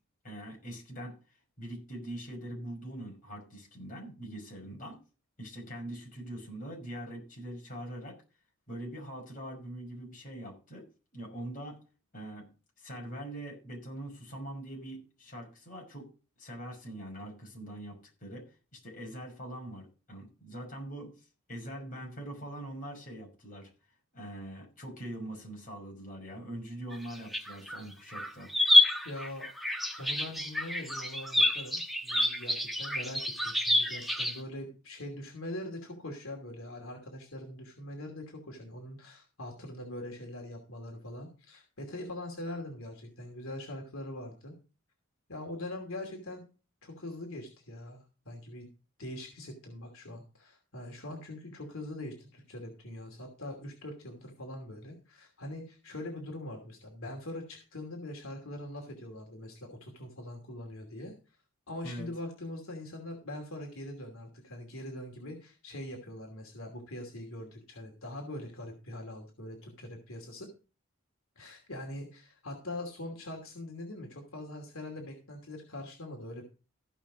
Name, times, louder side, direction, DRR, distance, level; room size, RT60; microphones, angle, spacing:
voice 1, 0.2-1.1 1.6-5.0 5.4-8.2 8.7-10.9 11.1-11.8 12.1-12.5 12.8-16.1 16.4-21.2 21.5-23.7 24.1-28.5 61.8-62.1, right 1 dB, 40° left, -1 dB, 5.5 m, -43 dB
sound 1, 26.9-27.8 28.1-34.4, left 1 dB, ahead, 1.2 m, -28 dB
voice 2, 29.0-29.5 30.0-44.5 45.3-46.4 46.8-48.7 49.0-61.2 61.7-70.5 71.4-76.4, left 1 dB, 75° left, 1 dB, 2.7 m, -42 dB
15.5 x 5.8 x 5.1 m, 0.34 s
head